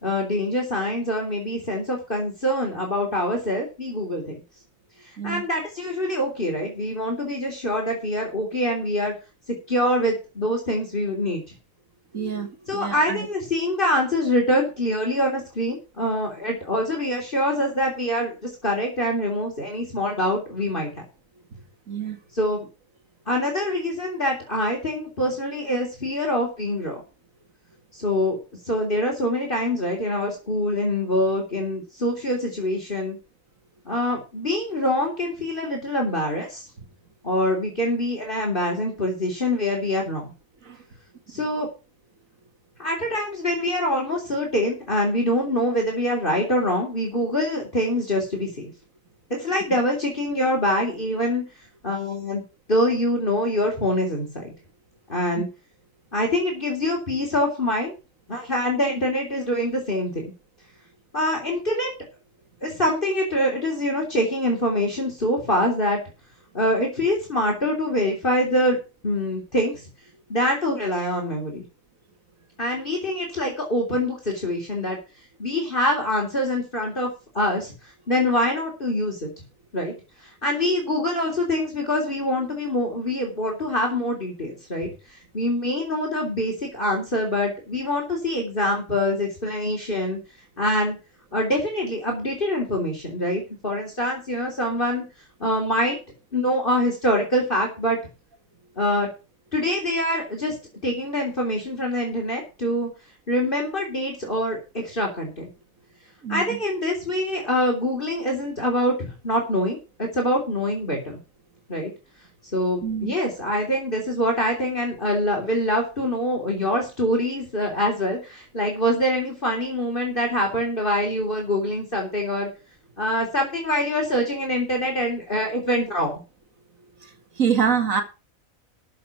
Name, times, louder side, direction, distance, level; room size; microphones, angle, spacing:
voice 1, 0.0-4.4 5.0-9.1 9.7-11.4 12.7-20.9 22.3-22.7 23.3-27.0 27.9-28.4 28.7-33.2 33.8-36.7 37.2-40.3 41.3-41.7 42.8-48.7 49.3-51.4 51.8-52.4 52.7-54.5 55.1-55.5 56.1-57.9 58.3-60.2 61.1-61.9 62.6-66.0 66.5-68.8 69.0-69.8 70.3-71.6 72.6-75.0 75.4-77.7 78.1-79.3 79.7-79.9 80.2-90.2 90.6-90.9 91.3-95.0 95.4-96.0 96.3-98.0 98.8-99.1 99.5-100.5 100.8-102.9 103.3-105.5 106.3-111.2 111.7-111.9 112.5-122.5 123.0-126.2, left 1 dB, 40° left, 3.5 m, -25 dB
voice 2, 12.1-13.3 21.9-22.2 40.7-40.8 106.2-106.4 112.8-113.1 127.4-128.0, right 7 dB, 70° right, 2.4 m, -25 dB
14.0 x 6.3 x 6.1 m
omnidirectional pair, 1.4 m